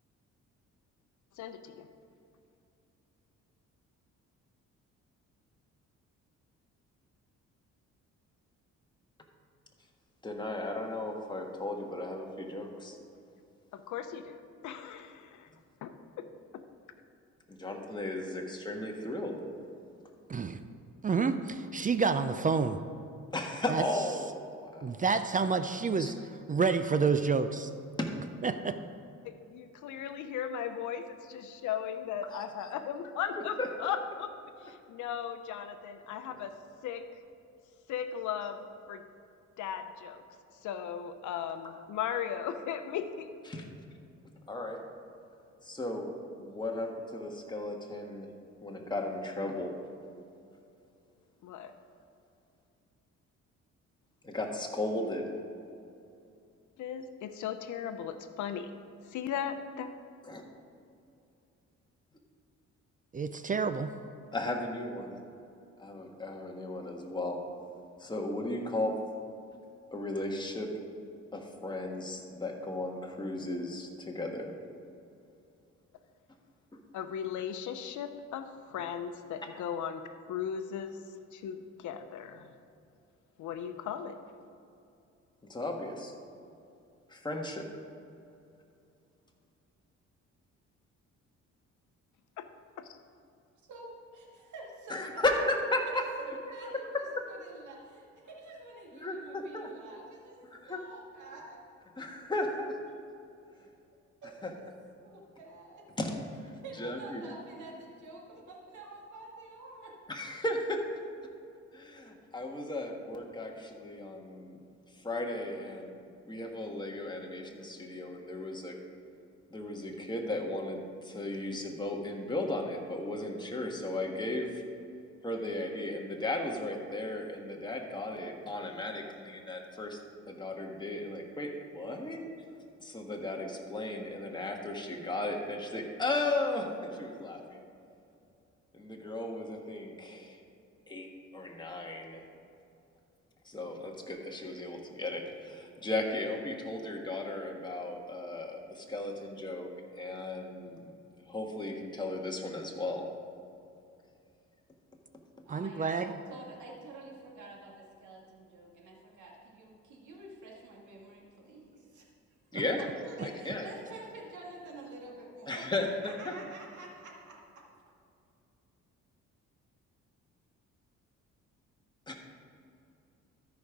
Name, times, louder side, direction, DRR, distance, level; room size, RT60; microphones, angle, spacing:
voice 1, 1.4-1.9 13.7-14.4 14.6-15.5 15.8-16.3 16.5-16.6 29.2-34.3 34.6-36.5 36.8-37.0 37.9-38.6 38.9-39.0 39.6-40.2 40.6-43.3 51.4-51.7 56.8-58.7 59.1-59.9 76.9-81.0 81.3-82.5 83.4-84.2 92.4-92.5 92.8-92.9, left 8 dB, 75° left, 9 dB, 0.8 m, -37 dB
voice 2, 10.2-13.0 17.5-19.4 23.3-25.0 26.0-26.1 28.0-28.1 32.3-32.7 33.6-33.7 43.5-43.7 44.5-44.8 45.6-48.3 48.6-49.7 54.2-55.4 60.2-60.4 64.3-65.2 65.8-67.4 68.0-69.0 69.9-70.7 71.3-74.5 76.7-76.8 85.4-86.1 87.1-87.7 94.9-96.0 98.9-99.7 100.4-100.8 102.0-102.8 104.4-104.5 106.0-107.2 110.1-110.9 111.7-114.6 114.9-118.8 119.5-124.6 125.2-130.0 130.3-132.2 132.8-137.6 138.7-140.4 140.9-142.2 143.4-149.7 149.9-150.9 151.3-153.1 162.5-162.9 163.2-163.7 165.5-166.3 172.1-172.2, left 2 dB, 15° left, 1 dB, 1.4 m, -35 dB
voice 3, 20.3-20.6 21.0-22.8 23.7-23.8 24.8-26.1 26.5-27.7 28.4-28.8 63.1-63.9 155.5-156.1, right 5 dB, 25° right, 10 dB, 0.4 m, -29 dB
voice 4, 93.6-95.4 95.9-100.4 100.7-101.6 103.5-103.7 104.2-104.3 105.0-105.8 106.6-110.0 155.5-162.1 162.7-165.7 166.0-167.6, right 2 dB, 75° right, -2 dB, 2.1 m, -48 dB
13.0 x 5.2 x 4.9 m, 2.5 s
cardioid pair, 90°, 30 cm